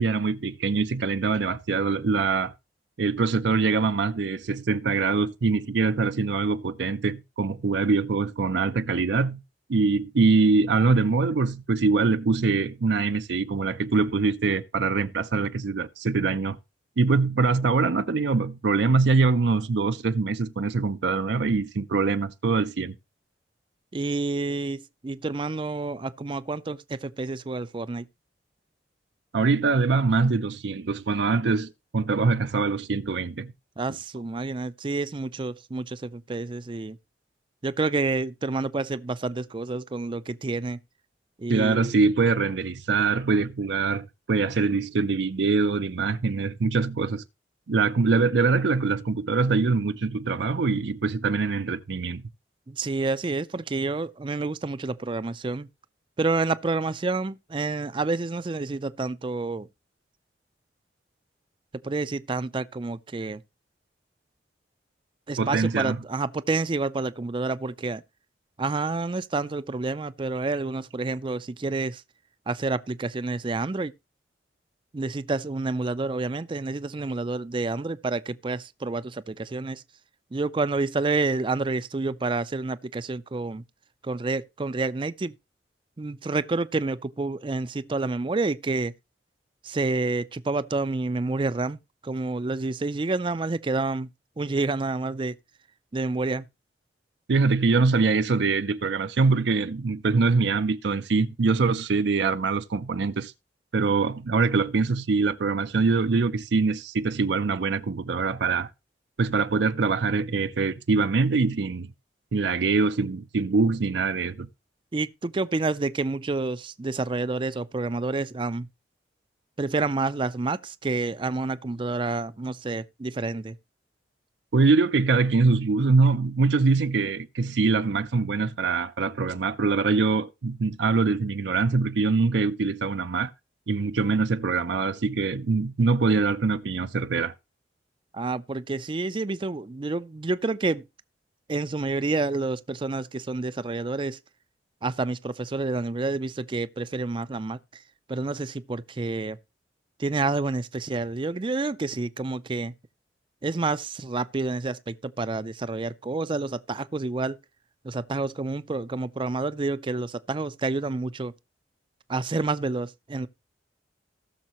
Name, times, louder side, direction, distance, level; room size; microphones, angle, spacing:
voice 1, 0.0-2.5 3.0-9.4 9.7-16.6 17.0-22.9 29.3-33.5 41.5-47.2 47.7-52.2 65.4-66.0 97.3-103.3 103.7-108.7 109.2-111.9 112.3-114.5 124.5-133.3 133.7-137.3, right 4 dB, 80° right, 0.5 m, -23 dB
voice 2, 23.9-28.1 33.8-37.0 37.6-40.8 41.4-41.9 52.7-55.7 56.2-59.7 61.8-63.4 65.3-68.0 68.6-72.0 72.5-73.9 74.9-79.8 80.3-83.6 84.0-85.3 86.0-88.9 89.6-94.1 94.4-95.3 95.9-96.4 114.9-118.7 119.6-123.6 138.1-140.8 141.5-144.2 144.8-147.8 148.1-149.4 150.0-152.7 153.4-157.4 157.8-161.3 162.1-163.3, right 3 dB, 30° right, 0.4 m, -29 dB
18.0 x 6.5 x 3.0 m
head